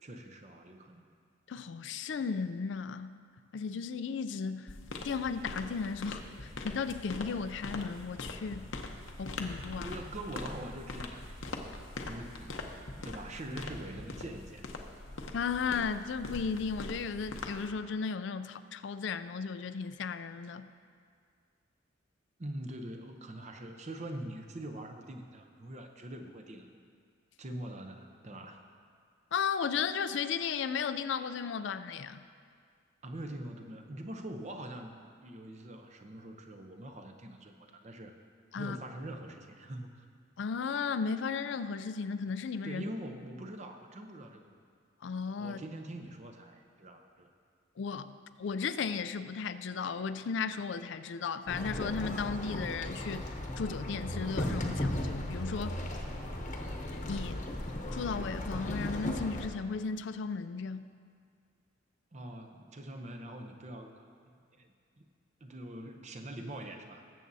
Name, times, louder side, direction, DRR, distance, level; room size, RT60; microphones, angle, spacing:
voice 1, 0.0-1.1 9.8-11.5 12.0-14.6 22.4-26.7 27.4-28.6 33.0-34.9 35.2-38.1 38.6-40.0 42.6-44.5 45.4-47.3 62.1-64.0 64.6-65.1 65.4-67.0, right 1 dB, 35° right, 5 dB, 0.7 m, -44 dB
voice 2, 1.5-3.2 3.5-4.7 5.0-8.7 9.2-9.9 15.3-20.7 29.3-32.2 38.5-38.8 40.4-42.8 45.0-45.6 47.8-48.1 48.4-53.3 53.6-55.8 57.0-57.4 57.9-60.9, left 5 dB, 65° left, 12 dB, 0.4 m, -35 dB
sound 1, 4.7-17.7, left 2 dB, 90° left, 0.8 m, -43 dB
sound 2, 51.5-59.5, left 1 dB, 40° left, 0.9 m, -36 dB
20.0 x 7.5 x 2.7 m, 2.1 s
head